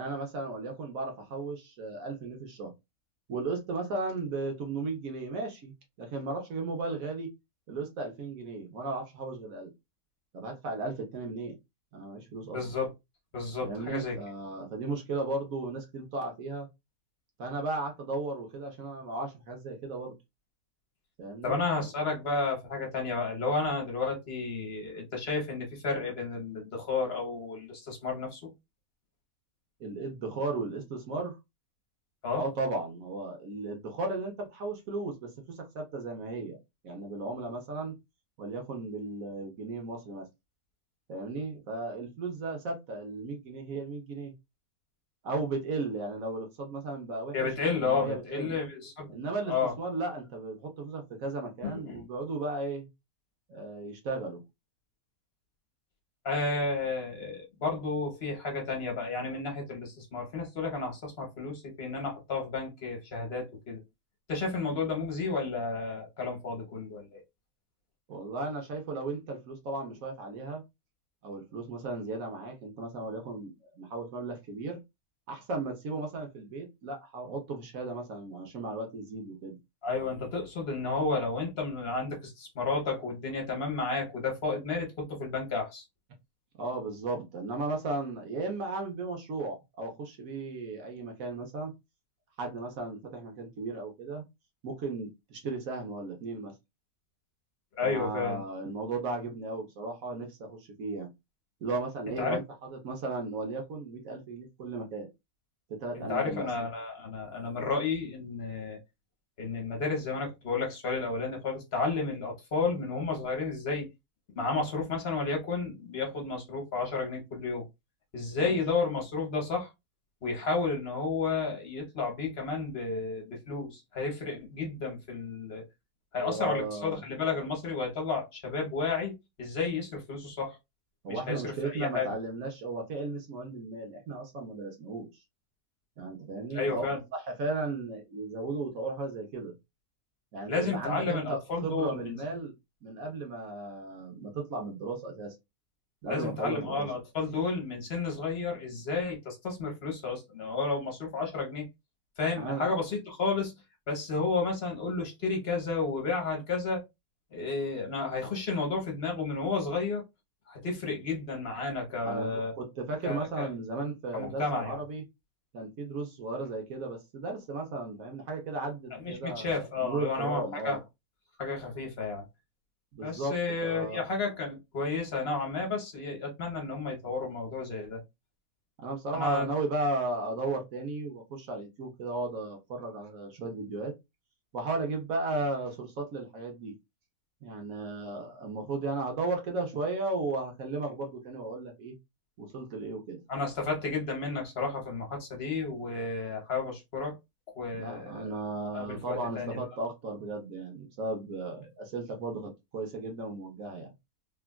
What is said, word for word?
انا مثلا وليكن بعرف احوش آه، ألف جنيه في الشهر، والقسط مثلا ب تمنمية جنيه، ماشي، لكن ما اروحش اجيب موبايل غالي القسط ألفين جنيه وانا ما بعرفش احوش غير ألف. طب هدفع ال ألف التاني منين؟ انا معيش فلوس اصلا. بالظبط بالظبط حاجة فاهمني؟ ف... زي كده. فدي مشكله برضو ناس كتير بتقع فيها. فانا بقى قعدت ادور وكده عشان انا ما اقعش في حاجات زي كده برضو. طب فاهمني؟ أنا هسألك بقى في حاجة تانية بقى، اللي هو أنا دلوقتي، أنت شايف إن في فرق بين الادخار أو الاستثمار نفسه؟ الادخار والاستثمار، اه أه طبعا، هو الادخار اللي انت بتحوش فلوس بس فلوسك ثابته زي ما هي، يعني بالعمله مثلا، وليكن بالجنيه المصري مثلا. فاهمني؟ فالفلوس ده ثابته، ال مية جنيه هي مية جنيه، او بتقل يعني لو الاقتصاد مثلا بقى هي وحش بتقل اه فهي بتقل. بتقل بسبب- انما اه الاستثمار لا، انت بتحط فلوسك في كذا مكان وبيقعدوا بقى ايه، آه، يشتغلوا. آه، برضو في حاجة تانية بقى، يعني من ناحية الاستثمار، في ناس تقول لك أنا هستثمر فلوسي في إن أنا أحطها في بنك في شهادات وكده. أنت شايف الموضوع ده مجزي ولا كلام فاضي كله ولا إيه؟ والله انا شايفه لو انت الفلوس طبعا مش واقف عليها، او الفلوس مثلا زياده معاك، انت مثلا وليكن محوش مبلغ كبير، احسن ما تسيبه مثلا في البيت، لا حطه في الشهاده مثلا عشان مع الوقت يزيد وكده. أيوه، أنت تقصد إن هو لو أنت من عندك استثماراتك والدنيا تمام معاك وده فائض مالي تحطه في البنك أحسن. اه بالظبط، انما مثلا يا اما اعمل بيه مشروع او اخش بيه اي مكان مثلا، حد مثلا فاتح مكان كبير او كده، ممكن تشتري سهم ولا اتنين مثلا. أيوه فعلا. فانا الموضوع ده عجبني قوي بصراحه، نفسي اخش فيه يعني. اللي هو مثلا أنت ايه، يبقى عارف انت حاطط مثلا وليكن مية ألف جنيه في كل مكان، في ثلاث أنت اماكن عارف مثلا. أنا أنا أنا أنا من رأيي إن ان المدارس، زي ما انا كنت بقول لك السؤال الاولاني خالص، تعلم الاطفال من هم صغيرين ازاي معاه مصروف مثلا، وليكن بياخد مصروف عشرة جنيه كل يوم، ازاي يدور المصروف ده صح، ويحاول ان هو يطلع بيه كمان ب- بفلوس. هيفرق جدا في ال... هيأثر على الاقتصاد، هو خلي بالك، المصري، وهيطلع شباب واعي ازاي يصرف فلوسه صح، هو مش احنا هيصرف في مشكلتنا اي ما حاجة. اتعلمناش، هو في علم اسمه علم المال احنا اصلا ما درسناهوش، يعني انت فاهمني؟ ايوه فهو من فعلا. الصح فعلا يزودوا ويطوروا حاجه زي كده، يعني انت لازم يبقى عندك تعلم انت الاطفال خبره دول من من المال من قبل ما ما تطلع من الدراسه اساسا، من قبل ما لازم تعلم تخلص اه دراسه. الاطفال دول من سن صغير ازاي تستثمر فلوسها اصلا. يعني هو لو مصروف عشرة جنيه، فاهم، يعني حاجه انا بسيطه خالص، بس هو مثلا قول له اشتري كذا وبيعها لكذا، إيه، أنا هيخش الموضوع في دماغه من هو صغير. هتفرق جدا معانا ك انا كنت فاكر ك ك مثلا زمان في درس كمجتمع يعني. العربي كان في دروس صغيره زي كده، بس درس مثلا فاهمني حاجه كده عدت لا، مش كده، متشاف، مرور اه يعني هو الكرام. اه حاجه حاجه خفيفه يعني. بس بالظبط. ف آه، هي حاجه كانت كويسه نوعا ما، بس اتمنى ان هم يطوروا موضوع زي ده. انا بصراحه انا ناوي بقى ادور تاني واخش على اليوتيوب كده واقعد اتفرج على شويه فيديوهات، واحاول اجيب بقى سورسات للحاجات دي يعني. آه، المفروض يعني هدور كده شويه وهكلمك برضو تاني واقول لك ايه وصلت لايه وكده. أنا استفدت جدا منك صراحة في المحادثة دي، وحابب أشكرك، لا ونتقابل انا في وقت طبعا تاني استفدت بقى. اكتر بجد يعني، بسبب آه، اسئلتك برضو كانت كويسه جدا وموجهه يعني.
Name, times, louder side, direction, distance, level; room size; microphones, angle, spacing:
voice 1, 0.0-2.7 3.3-7.3 7.7-9.7 10.3-11.6 11.9-12.6 13.6-16.7 17.4-20.2 21.2-21.6 29.8-31.4 32.3-36.6 36.8-37.9 38.4-40.3 41.1-44.3 45.2-48.6 49.1-52.9 53.5-54.4 68.1-70.6 71.2-74.8 75.3-79.6 86.6-91.7 92.4-94.2 94.6-96.6 97.8-101.1 101.6-105.1 105.7-106.5 118.4-118.6 126.2-127.0 131.0-135.1 136.0-139.5 140.3-142.5 142.8-145.4 146.0-146.9 152.3-152.7 162.0-165.0 165.5-170.8 172.9-174.0 178.8-183.9 184.5-186.7 187.4-192.0 192.4-193.2 197.7-203.9, right 3 dB, 65° right, 1.3 m, -35 dB
voice 2, 12.5-12.9 13.3-14.2 21.4-28.5 32.2-32.4 47.3-49.1 49.5-49.7 51.6-52.0 56.2-63.8 64.3-67.2 79.8-85.8 97.8-98.4 102.2-102.4 105.9-108.8 109.4-113.9 114.3-117.7 118.1-119.7 120.2-125.6 126.1-129.1 129.4-130.6 131.1-132.2 136.5-137.0 140.5-142.2 146.1-151.7 152.2-153.5 153.9-156.8 157.3-160.0 160.5-162.5 163.0-163.5 164.1-164.8 168.9-170.8 171.4-172.2 173.0-178.0 179.1-179.5 193.3-197.2 197.6-198.3 198.7-199.6, left 4 dB, 45° left, 1.2 m, -32 dB
3.4 x 2.4 x 2.2 m
omnidirectional pair, 1.6 m